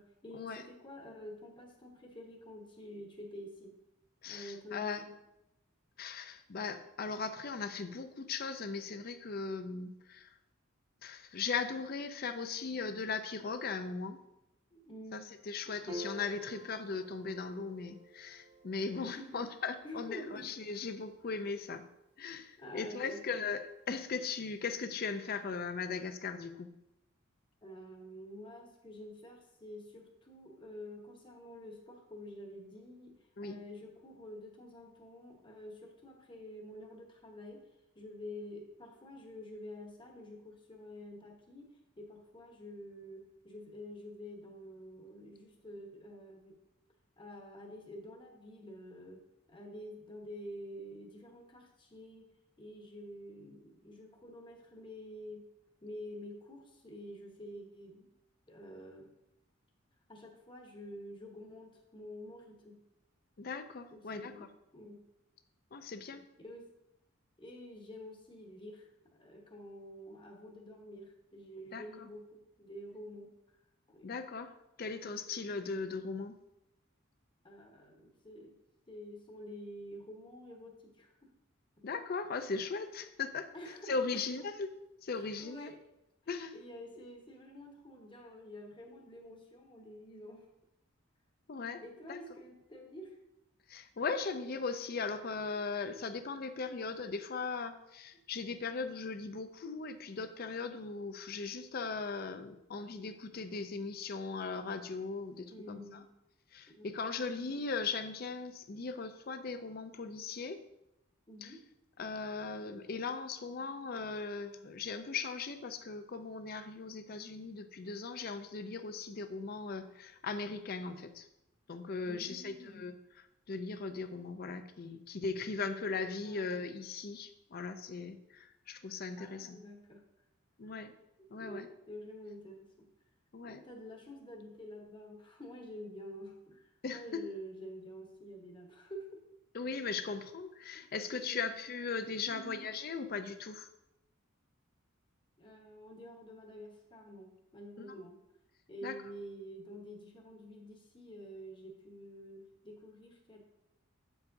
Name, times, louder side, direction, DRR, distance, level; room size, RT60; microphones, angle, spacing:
voice 1, 0.0-3.7 4.3-5.2 14.7-15.3 15.6-16.0 18.9-19.4 19.8-20.5 22.6-23.5 27.6-37.6 37.9-41.7 42.0-46.6 47.2-49.2 49.5-52.3 52.6-55.4 55.8-58.1 58.5-59.1 60.1-62.8 63.9-65.0 66.1-66.7 67.4-68.9 69.2-73.3 73.9-74.1 77.4-78.5 78.9-81.3 83.5-84.0 85.4-85.7 86.5-90.5 91.8-93.2 105.5-106.0 106.7-106.9 111.3-111.6 122.1-122.9 126.2-126.6 129.2-130.0 131.4-132.9 133.4-139.2 140.7-141.4 142.3-142.7 145.4-148.2 148.7-153.4, equal, 25° left, 1 dB, 1.0 m, -49 dB
voice 2, 4.2-5.0 6.0-10.3 11.0-14.2 15.1-21.8 22.2-23.6 23.9-26.7 33.4-33.6 63.4-64.5 65.7-66.2 71.7-72.1 74.0-74.5 74.8-76.4 81.8-83.5 83.9-84.7 85.0-85.7 86.3-86.6 91.5-91.8 92.1-92.2 93.7-106.0 106.5-110.6 111.4-111.5 112.0-121.3 121.7-122.9 123.5-129.6 130.6-130.9 131.3-131.7 133.3-133.6 136.8-137.2 139.5-143.7 147.8-147.9 148.8-149.0, left 4 dB, 45° left, 9 dB, 0.5 m, -38 dB
Piano, 15.9-22.5, equal, 25° right, 1.0 m, -51 dB
8.3 x 7.0 x 2.6 m, 0.88 s
head